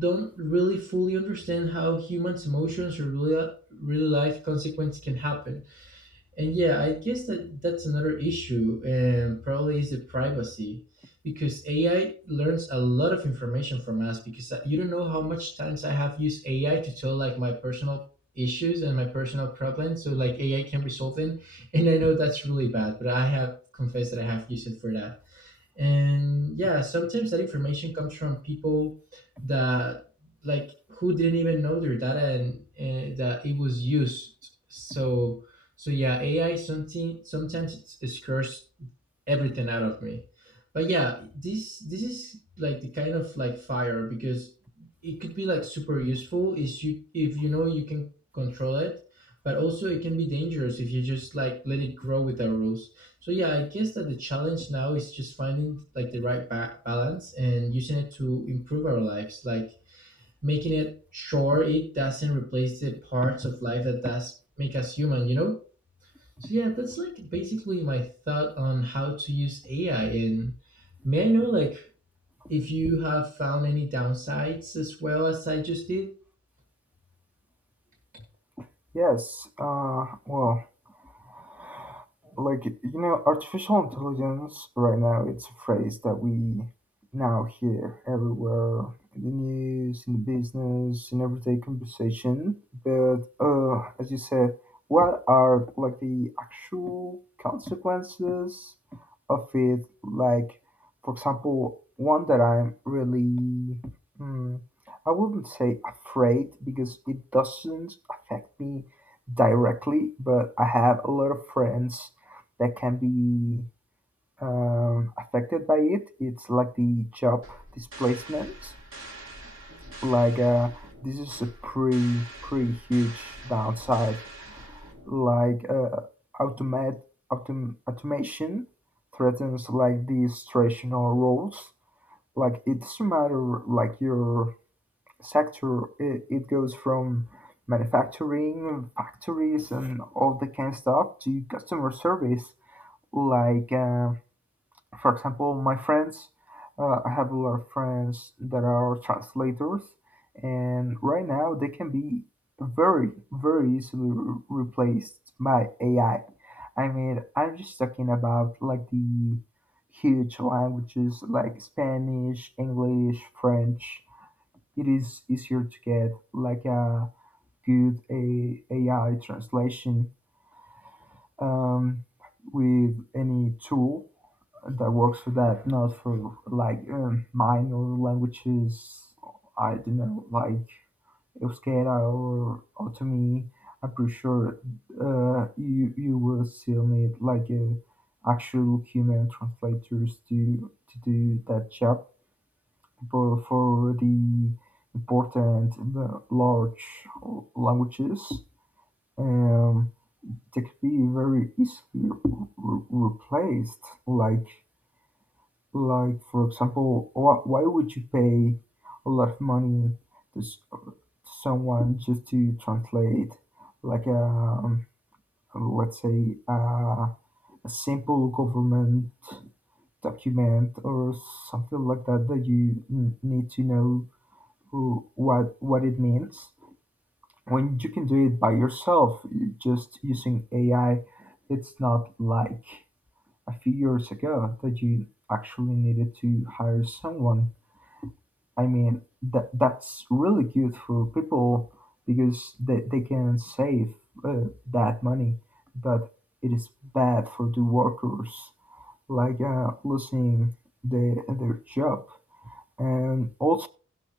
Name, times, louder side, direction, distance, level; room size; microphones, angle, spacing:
voice 1, 0.0-10.8 11.2-18.0 18.4-30.0 30.4-34.3 34.7-38.6 39.3-44.5 45.0-48.1 48.3-60.1 60.4-64.3 64.6-65.6 66.4-71.8 72.5-76.1 78.1-78.2, right 1 dB, 40° right, 1.7 m, -28 dB
voice 2, 78.9-80.6 81.3-82.0 82.3-86.7 87.1-92.6 92.8-94.5 94.9-98.7 99.3-100.5 101.0-101.7 102.0-103.9 104.2-104.6 104.9-108.8 109.3-113.7 114.4-118.7 120.0-124.2 125.1-126.1 126.3-127.0 127.3-128.7 129.1-131.7 132.4-134.5 135.2-142.5 142.7-144.2 144.9-149.8 150.4-152.2 152.6-155.1 155.4-159.4 159.9-164.3 164.8-167.1 167.6-170.1 171.4-172.0 172.5-174.0 174.6-179.3 179.6-180.8 181.4-187.8 188.2-190.7 191.1-192.0 193.1-194.6 194.9-198.4 199.2-199.9 200.2-204.5 205.7-208.6 208.8-210.0 210.4-210.9 211.3-213.3 213.6-214.8 215.5-217.1 217.6-219.4 220.0-224.1 224.7-226.5 227.5-232.8 233.5-237.5 238.6-241.7 242.1-243.9 244.2-245.4 245.8-246.1 246.4-246.7 246.9-248.5 248.8-250.5 250.8-253.7, equal, 10° right, 0.7 m, -26 dB
sound 1, 117.4-125.3, right 1 dB, 75° right, 2.6 m, -44 dB
17.0 x 6.3 x 2.9 m
head